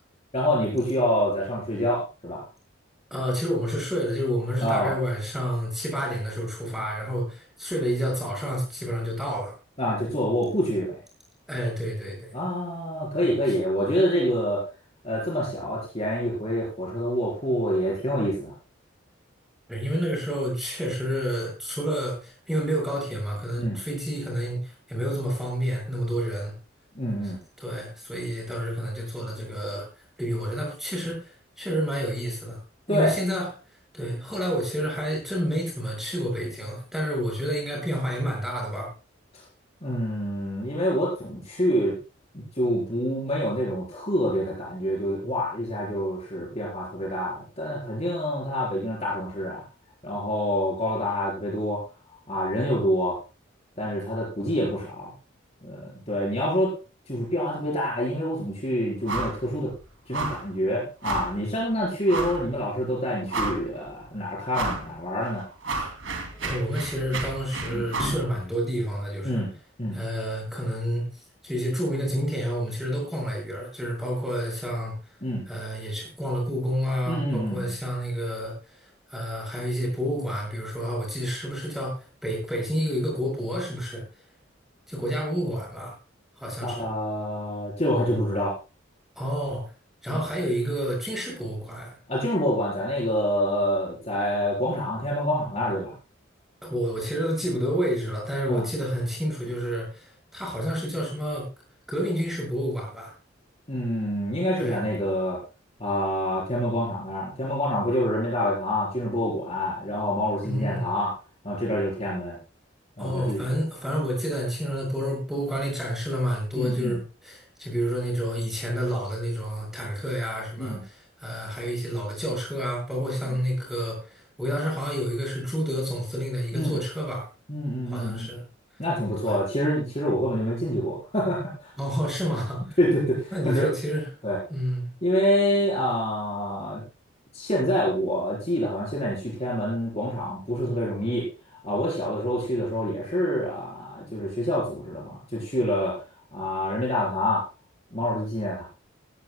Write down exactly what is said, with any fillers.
然后你不需要在上面睡觉，是吧？呃，其实我们是睡的，就是我们是大概啊晚上七八点的时候出发，然后睡了一觉，早上基本上就到了。啊，就做卧铺区呗。哎，对对对。啊，可以可以，我觉得这个呃这么小体验一回火车的卧铺也挺有意思的。对，因为那个时候确实除了因为没有高铁嘛，可能嗯飞机可能也没有这么方便，那么多人。嗯嗯。对，所以当时可能就坐了这个绿皮火车，但确实确实蛮有意思的。因为对。现在，对，后来我其实还真没怎么去过北京，但是我觉得应该变化也蛮大的吧。嗯，因为我总去就不没有那种特别的感觉，就哇一下就是变化特别大。但肯定它北京是大城市啊，然后高楼大厦特别多啊，人又多，但是它的古迹也不少。嗯，对，你要说就是变化特别大，因为我总去就没有特殊的这种感觉啊。你上那去的时候，你们老师都带你去呃哪儿看哪儿玩儿呢？对，我们其实当时去了蛮多地方的，就是，嗯嗯呃，可能这些著名的景点啊，我们其实都逛了一遍儿，就是包括像，嗯呃，也是逛了故宫啊，包括嗯像那个，呃，还有一些博物馆，比如说我记得是不是叫北北京有一个国博，是不是？就国家博物馆吧，好像是。啊，这我还真不知道。哦，然后还有一个军事博物馆，啊，军事博物馆在那个在广场天安门广场那儿对吧？我我其实都记不得位置了，但是我记啊。得很清楚，就是它好像是叫什么革命军事博物馆吧？嗯，应该是在对，那个啊、天安门广场那儿。天安门广场不就是人民大会堂、军事博物馆，然后毛主席纪念嗯，堂，然后这边儿就是天安门。啊，我哦，记得。反正反正我记得很清楚的博物博物馆里展示了蛮多，就嗯嗯是就比如说那种以前的老的那种坦克呀，什么嗯。呃，还有一些老的轿车啊，包括像那个我当时好像有一个是朱德总司令的一个座嗯车吧，嗯嗯嗯嗯。好像是。那挺不错的。其实其实我根本就没进去过。哦，是吗？对对对，那你这其实，对。嗯。因为啊、现在我记得好像现在你去天安门广场不是特别容易啊。我小的时候去的时候也是啊，就是学校组织的嘛，就去了啊人民大会堂、毛主席纪念堂。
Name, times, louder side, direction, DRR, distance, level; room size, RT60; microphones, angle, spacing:
voice 1, 0.3-2.4 4.6-4.9 9.8-11.0 12.3-14.6 15.0-18.5 23.6-23.8 26.9-27.4 32.9-33.2 39.3-39.4 39.8-42.0 42.3-49.6 50.0-51.8 52.3-53.2 53.8-55.1 55.6-56.8 57.1-59.7 60.1-65.9 67.7-68.1 69.2-69.5 69.8-70.0 75.2-75.4 77.1-77.7 86.6-88.5 90.1-90.2 92.1-95.9 98.5-98.7 103.7-105.4 105.8-111.1 111.4-112.4 113.0-113.6 116.5-117.0 120.6-120.8 123.3-123.4 126.5-126.8 127.5-128.3 128.8-131.7 132.8-133.7 134.2-134.4 135.0-136.8 137.3-146.0 146.3-147.4 147.9-148.6, equal, 35° left, -4 dB, 4.2 m, -27 dB
voice 2, 3.1-9.5 11.5-12.3 19.7-26.5 27.6-29.9 30.2-32.6 32.9-33.5 33.9-38.9 66.3-69.4 69.9-71.1 71.4-74.9 75.5-78.8 79.1-84.0 84.9-86.0 86.4-86.8 89.2-89.6 90.0-91.9 96.6-101.5 101.9-103.1 104.6-104.8 110.4-110.9 113.0-127.3 127.9-128.4 129.2-129.4 131.8-132.8 133.3-134.1 134.5-134.9, equal, ahead, -2 dB, 7.4 m, -29 dB
sound 1, 59.1-59.4 59.7-59.8 60.1-60.5 61.0-61.4 62.1-62.4 62.9-63.0 63.3-63.8 64.5-64.9 65.2-68.2, right 3 dB, 85° right, 2.7 m, -31 dB
16.5 x 16.0 x 2.2 m, 0.32 s
head